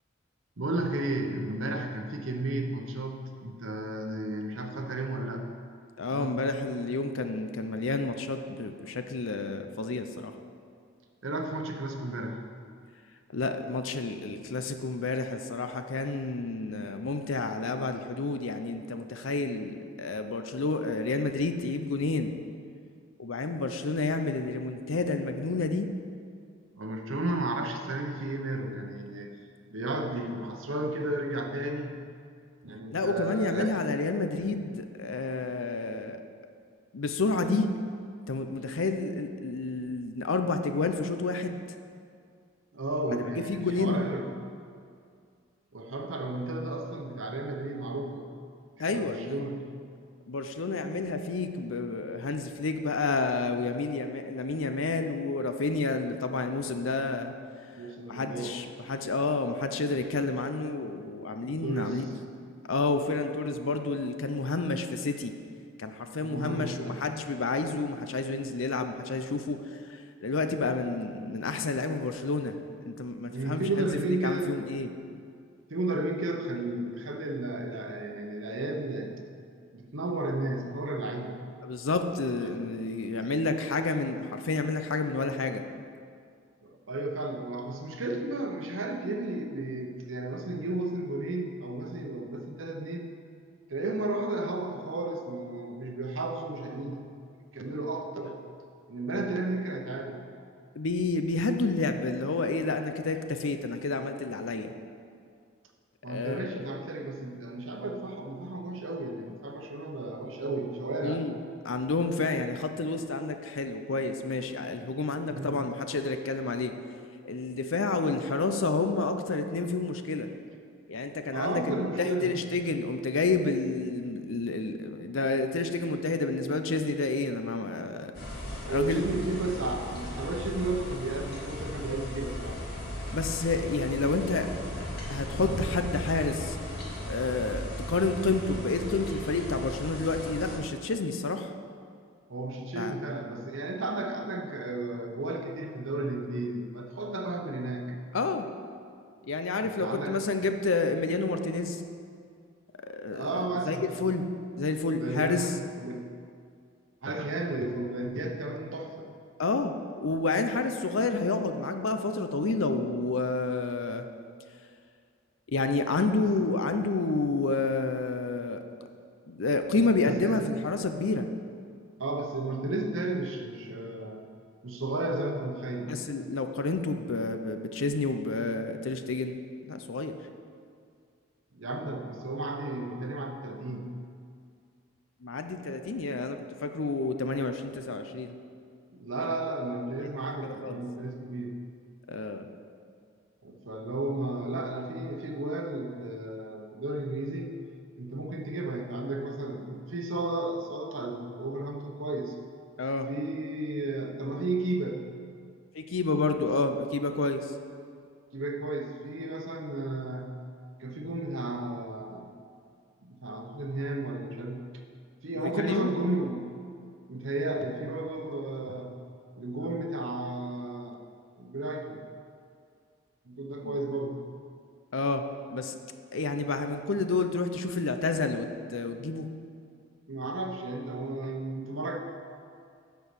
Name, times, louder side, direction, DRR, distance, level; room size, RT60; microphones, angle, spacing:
voice 1, 0.6-5.4 6.1-6.3 11.2-12.4 26.8-29.3 29.7-32.0 32.6-33.7 42.7-44.3 45.7-48.3 48.8-49.6 57.8-58.6 61.5-62.0 66.2-67.0 73.3-74.5 75.7-79.1 79.4-79.5 79.7-81.4 82.4-82.6 86.6-93.1 93.7-97.1 97.5-98.4 98.9-100.2 106.0-111.2 115.3-115.6 121.3-122.3 128.6-132.6 142.3-148.0 149.6-150.3 153.1-153.9 155.0-156.1 157.0-159.1 170.1-170.5 172.0-174.2 174.6-175.9 181.5-183.9 188.9-191.6 193.4-197.6 198.0-202.3 203.1-205.0 208.3-210.4 210.8-212.4 213.0-214.7 215.2-216.4 217.1-219.0 219.4-221.0 221.4-222.0 223.3-224.2 230.1-232.0, right 2 dB, 80° right, 4 dB, 0.9 m, -33 dB
voice 2, 6.0-10.3 13.3-22.3 23.2-25.9 32.9-36.2 36.9-37.7 38.3-41.6 43.1-43.2 43.5-44.0 48.8-49.4 50.3-57.3 58.1-62.0 62.7-65.3 65.8-69.6 69.9-74.9 81.6-85.6 100.8-104.7 106.1-106.6 111.0-111.4 111.6-116.7 117.2-120.4 120.9-128.1 128.7-129.0 133.1-134.5 135.1-136.6 137.1-141.5 142.8-142.9 148.1-148.5 149.2-151.8 152.8-154.2 154.5-155.5 159.4-159.7 160.0-164.0 165.5-168.6 169.3-171.3 175.9-179.4 179.7-180.2 185.2-188.3 190.4-190.8 192.1-192.5 202.8-203.1 205.7-207.5 215.4-215.9 223.6-223.8 224.9-225.8 226.1-229.2, left 3 dB, 85° left, 8 dB, 0.6 m, -30 dB
sound 1, 128.1-140.6, left 1 dB, 55° left, 2.0 m, -37 dB
10.5 x 4.7 x 6.7 m, 2.2 s
head